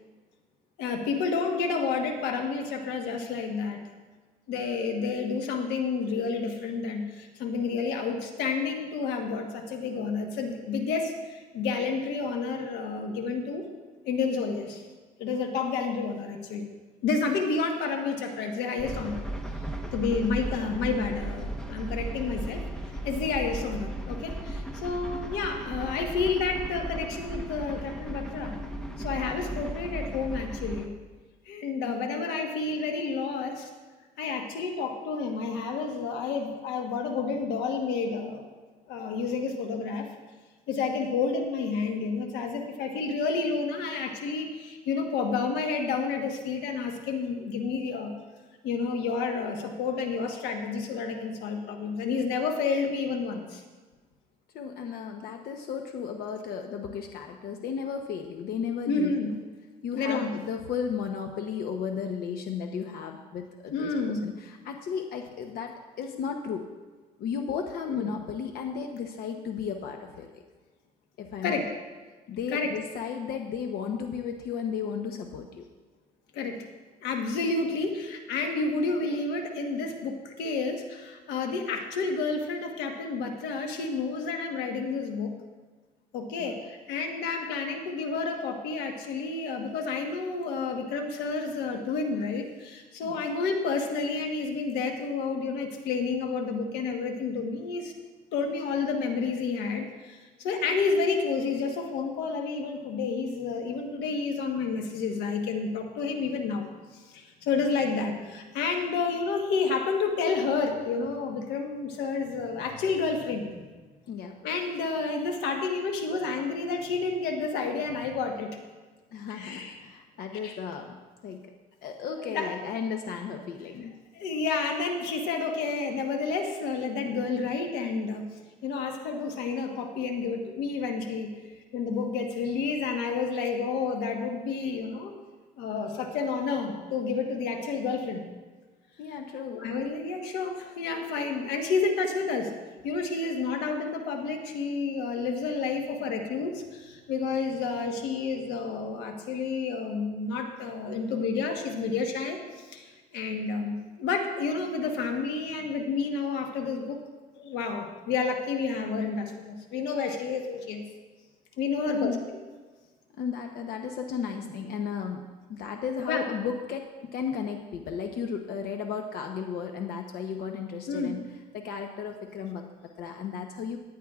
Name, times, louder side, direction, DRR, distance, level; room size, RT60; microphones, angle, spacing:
voice 1, 0.8-3.8 4.5-13.6 14.0-14.8 15.2-16.7 17.0-19.2 19.9-22.6 23.0-28.6 29.0-30.9 31.5-33.7 34.2-38.5 38.9-40.1 40.7-48.1 48.6-53.6 58.9-59.3 59.9-60.3 63.7-64.3 67.8-68.1 71.4-71.7 72.5-72.7 76.3-76.6 77.0-85.3 86.1-97.9 98.3-106.7 106.9-113.5 114.4-118.5 119.3-119.8 120.4-120.6 122.3-122.5 124.1-128.2 128.6-131.3 131.7-135.1 135.6-138.2 139.5-142.5 142.8-157.0 157.4-160.8 161.6-162.1 166.1-166.2 170.9-171.2, left 4 dB, 90° left, 4 dB, 1.3 m, -30 dB
sound 1, 18.8-30.9, right 1 dB, 5° left, 1.0 m, -36 dB
voice 2, 31.8-32.3 54.5-59.4 59.8-66.6 67.2-70.4 71.2-71.6 72.3-75.7 86.4-86.6 93.0-93.2 114.1-114.4 119.1-121.0 121.2-121.5 121.8-124.0 139.0-139.6 161.9-162.2 163.2-165.2 165.5-171.2 171.5-173.8, left 7 dB, 65° left, 4 dB, 0.9 m, -34 dB
18.0 x 10.0 x 2.4 m, 1.3 s
cardioid pair, 110°, 17 cm